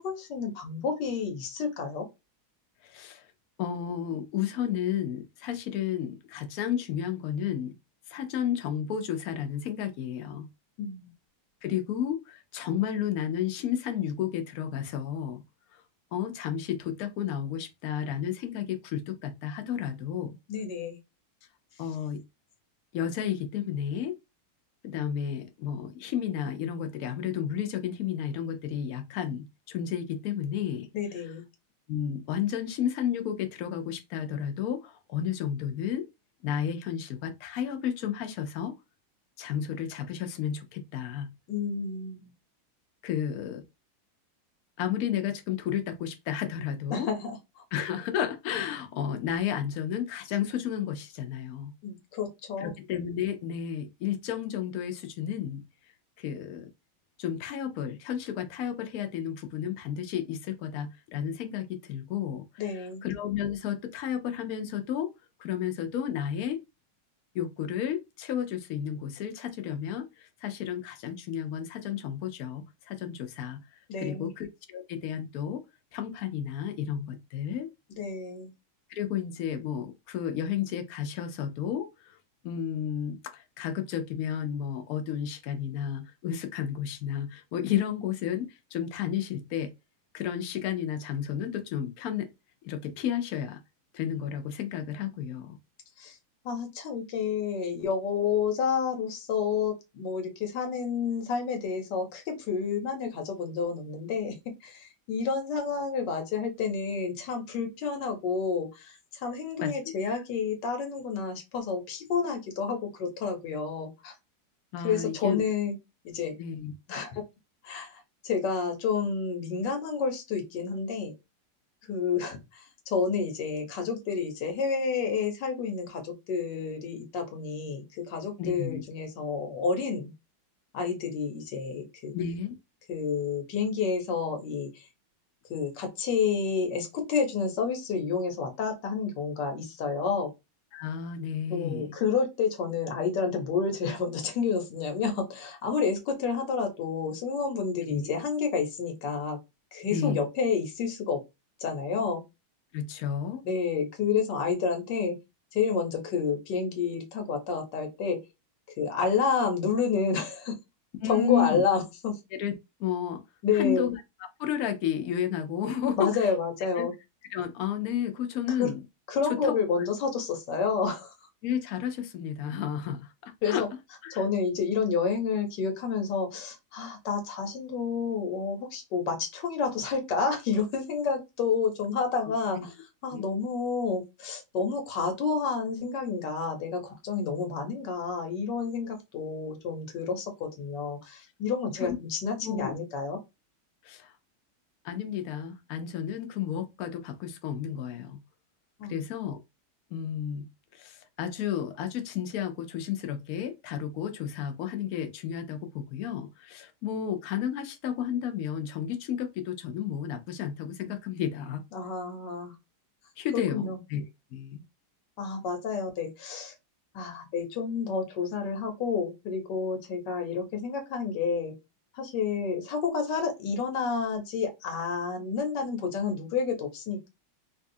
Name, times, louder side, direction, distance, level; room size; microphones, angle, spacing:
voice 1, 0.0-2.1 10.8-11.1 20.5-21.0 30.9-31.4 41.5-42.3 46.9-47.4 51.8-52.7 62.6-63.0 73.9-74.3 78.0-78.5 96.0-96.2 96.4-114.1 114.8-115.8 116.0-116.4 116.9-117.2 117.6-121.1 121.9-130.1 130.7-132.1 132.9-134.8 135.5-140.3 141.5-149.4 149.7-151.2 151.6-152.2 153.4-155.2 155.5-158.2 158.8-160.6 161.0-162.2 163.4-163.9 166.0-166.9 168.6-168.7 169.1-171.1 173.4-173.7 174.1-182.6 183.0-193.2 198.8-199.1 211.7-212.5 213.3-213.8 215.2-216.5 216.9-221.5 221.9-227.1, left 5 dB, 65° left, 1.4 m, -30 dB
voice 2, 2.8-3.3 3.6-7.7 8.1-10.5 11.6-15.4 16.1-20.4 21.8-22.2 22.9-24.2 24.8-30.9 31.9-36.1 36.4-38.7 39.4-41.3 43.0-43.6 44.8-47.1 47.7-51.7 52.6-55.6 56.2-56.7 57.2-65.1 65.4-66.6 67.3-73.6 74.0-75.6 75.9-77.7 78.9-82.2 82.4-89.7 90.1-92.3 92.6-93.6 93.9-95.6 109.6-109.9 114.7-115.4 116.4-116.7 128.4-128.8 132.1-132.6 140.7-141.9 147.9-148.1 149.9-150.2 152.7-153.4 161.0-161.6 162.3-162.5 162.8-163.2 163.5-163.9 164.4-166.3 166.8-166.9 167.3-168.8 169.3-169.9 171.4-173.6 174.0-174.2 182.2-182.7 183.1-183.3 191.8-191.9 192.4-192.7 193.8-194.1 194.8-198.2 198.9-199.4 199.9-200.4 200.7-211.6 213.2-214.0 214.3-214.6, left 9 dB, 90° left, 0.7 m, -32 dB
4.0 x 2.3 x 2.6 m
omnidirectional pair, 2.3 m